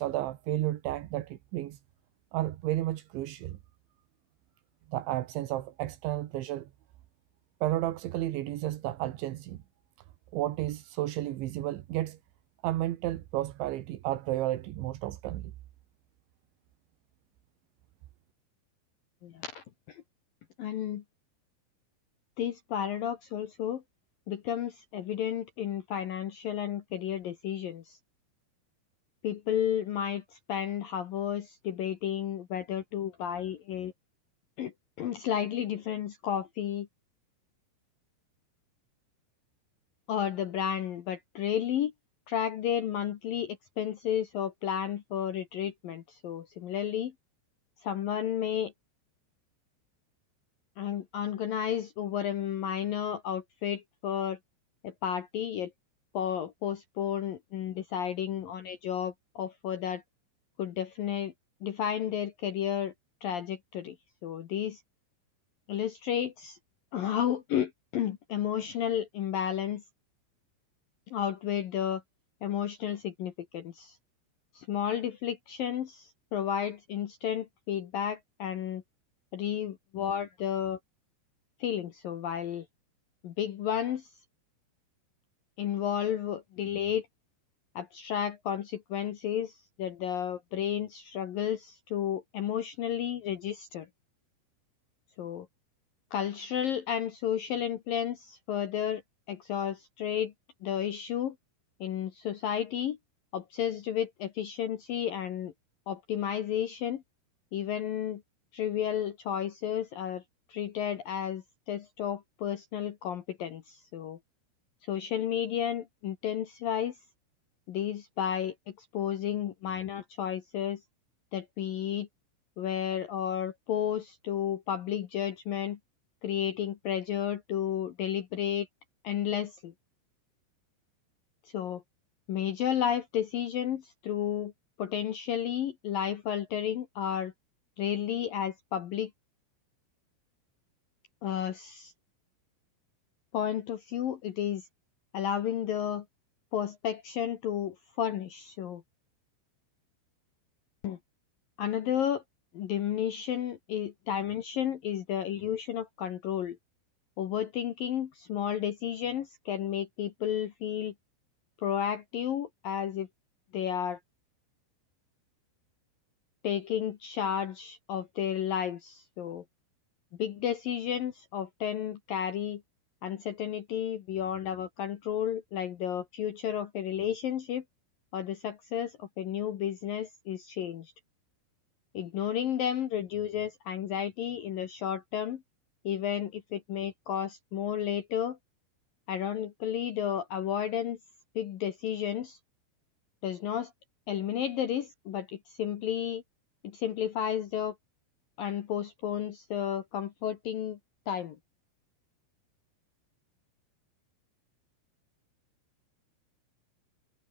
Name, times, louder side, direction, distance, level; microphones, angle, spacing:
voice 1, 0.0-1.8 2.3-3.6 4.9-6.7 7.6-9.6 10.3-12.2 12.6-15.5, right 15 dB, 70° right, 3.5 m, -32 dB
voice 2, 19.2-20.0 20.6-21.0 22.4-23.8 24.3-28.0 29.2-33.9 34.6-34.7 35.0-36.9 40.1-41.9 42.3-47.1 47.8-48.7 50.8-54.4 54.8-55.7 56.1-60.0 60.6-61.3 61.6-62.9 63.2-64.0 64.2-64.8 65.7-66.6 66.9-69.8 71.1-72.0 72.4-74.0 74.5-78.8 79.3-80.8 81.6-82.7 83.2-84.1 85.6-87.1 87.8-93.9 95.2-95.5 96.1-99.0 99.3-100.3 100.6-101.4 101.8-103.0 103.3-105.5 105.9-107.0 107.5-108.2 108.5-110.2 110.5-114.2 114.8-117.0 117.7-120.8 121.3-122.1 122.6-125.8 126.2-128.7 129.0-129.7 131.5-131.8 132.3-134.5 134.8-137.3 137.8-139.1 141.2-141.9 143.3-144.7 145.1-146.1 146.5-148.8 150.8-151.0 151.6-152.2 152.5-156.6 157.2-160.9 161.6-163.1 163.5-164.0 166.4-169.4 170.2-172.6 173.0-177.6 178.1-180.9 181.9-185.4 185.8-188.4 189.1-191.0 191.4-192.4 193.2-193.7 194.1-196.2 196.6-197.8 198.4-200.8 201.1-201.4, left 10 dB, 70° left, 2.2 m, -32 dB
omnidirectional pair, 6.0 m